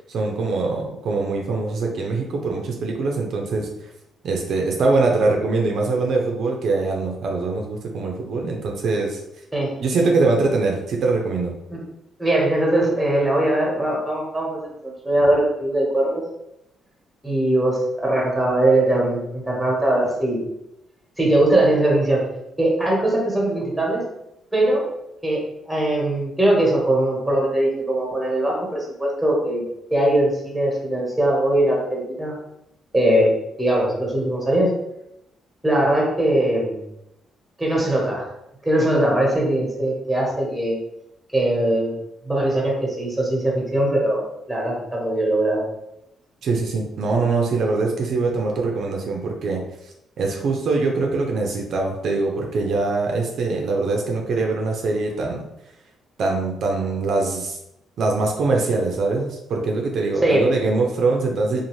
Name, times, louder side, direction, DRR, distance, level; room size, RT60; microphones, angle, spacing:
voice 1, 0.1-3.7 4.2-9.2 9.8-11.5 46.4-49.6 50.2-55.4 56.2-57.6 58.0-61.6, right 3 dB, 65° right, 0 dB, 0.5 m, -23 dB
voice 2, 12.2-16.2 17.2-20.4 21.2-22.3 22.6-24.1 24.5-24.9 25.2-29.6 29.9-32.4 32.9-34.7 35.6-36.8 37.6-38.3 38.6-40.8 41.3-41.9 42.2-44.2 44.5-45.6 60.2-60.5, right 1 dB, 5° right, -3 dB, 1.2 m, -21 dB
2.6 x 2.5 x 3.1 m, 0.84 s
cardioid pair, 90°, 0 cm